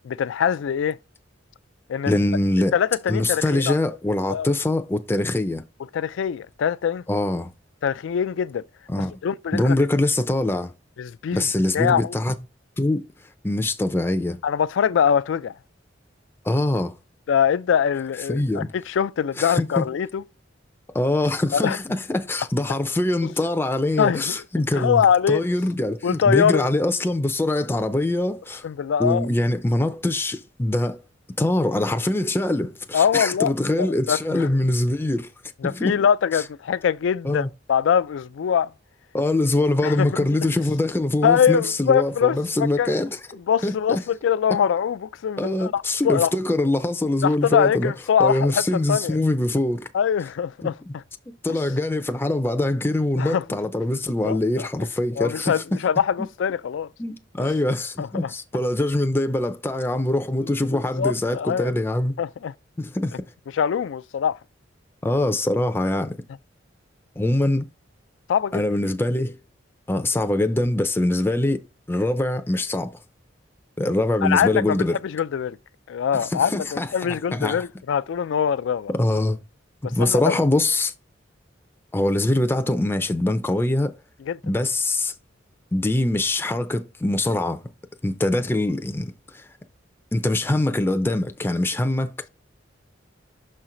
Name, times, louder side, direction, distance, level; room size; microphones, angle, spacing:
voice 1, 0.1-1.0 1.9-2.2 2.7-3.7 4.3-4.5 5.9-7.0 7.8-8.6 9.2-9.8 11.0-11.5 11.7-12.2 14.4-15.5 17.3-20.2 21.5-21.8 24.0-24.4 24.8-25.4 26.0-26.7 28.6-29.3 32.9-33.5 33.8-34.5 35.6-38.7 39.8-40.3 41.2-42.9 43.5-46.3 47.2-49.2 49.9-51.0 53.2-53.4 54.2-54.7 55.2-56.9 57.4-57.5 58.0-58.3 60.4-61.7 62.2-62.5 63.5-64.4 68.3-68.6 74.2-75.6 75.9-78.9 79.8-80.4 84.3-84.4, left 8 dB, 80° left, 0.3 m, -23 dB
voice 2, 2.1-2.7 3.1-5.6 7.1-7.5 8.9-9.2 9.5-10.7 11.3-12.3 12.8-13.1 13.4-14.4 16.4-16.9 18.3-18.7 19.4-19.9 20.9-28.6 29.0-31.0 31.4-35.3 35.6-36.0 36.3-36.4 37.2-37.5 39.1-43.2 43.6-44.0 45.4-47.9 48.2-49.9 50.6-50.7 51.4-55.8 57.0-62.1 62.8-63.2 65.0-66.2 67.2-67.7 68.5-69.4 69.9-73.0 73.8-75.0 76.1-77.6 78.9-79.4 79.8-80.9 81.9-84.0 84.4-85.1 85.7-87.6 88.0-89.4 90.1-92.1, left 1 dB, 10° left, 0.4 m, -23 dB
6.3 x 4.4 x 3.8 m
head